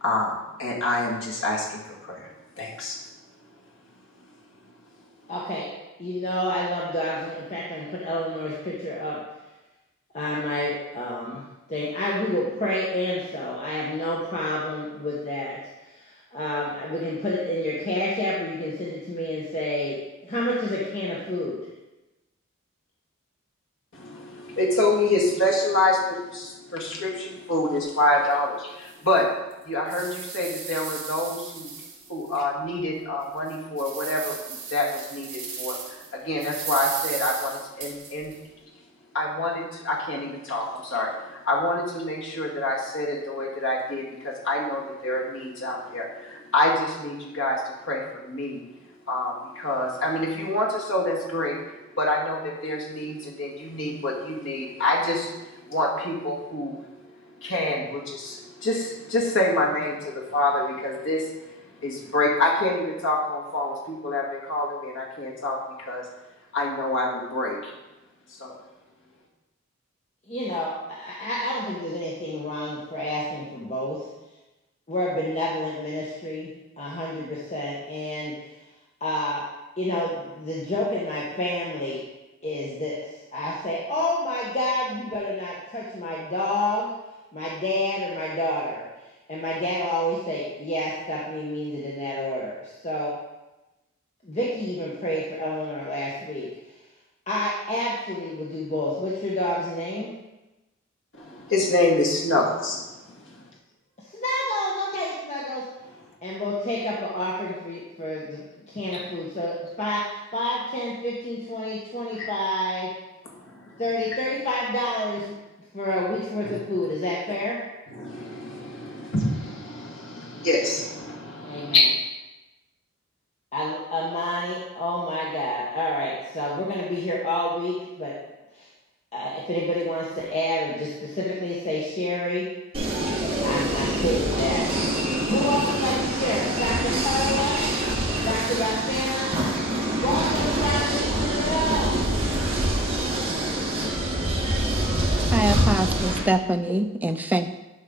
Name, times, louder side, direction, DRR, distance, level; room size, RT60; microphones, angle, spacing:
voice 1, 0.0-2.3 2.6-3.0 23.9-29.3 29.6-31.7 32.1-34.4 34.7-35.8 36.1-38.3 39.1-48.6 49.1-51.6 51.9-56.9 57.4-61.3 61.8-66.1 66.5-67.7 68.3-68.5 101.1-103.4 108.9-109.1 112.1-112.3 113.4-113.8 116.4-116.5 117.9-122.1, left 2 dB, 70° left, -2 dB, 2.0 m, -26 dB
voice 2, 5.3-5.7 6.0-9.2 10.1-11.4 11.7-15.6 16.0-21.6 70.3-74.0 74.9-76.5 76.8-78.3 79.0-79.4 79.8-82.0 82.4-86.9 87.3-88.8 89.3-93.1 94.2-96.5 97.3-100.1 104.1-105.6 106.2-112.9 113.8-115.3 115.7-117.6 121.4-121.8 123.5-128.1 128.5-128.7 129.1-132.4 133.4-134.6 135.2-137.6 138.2-139.3 139.8-141.9 146.7-146.8, left 1 dB, 35° left, -5 dB, 1.2 m, -28 dB
sound 1, 28.3-28.4 28.9-29.0 29.5-32.3 32.8-32.9 33.4-36.1 36.4-38.3, right 5 dB, 55° right, 3.0 m, -35 dB
sound 2, 132.7-146.2, right 1 dB, 25° right, 1.7 m, -25 dB
voice 3, 145.3-147.5, right 1 dB, 10° right, 7 dB, 0.4 m, -24 dB
11.5 x 5.5 x 3.8 m, 1.0 s
head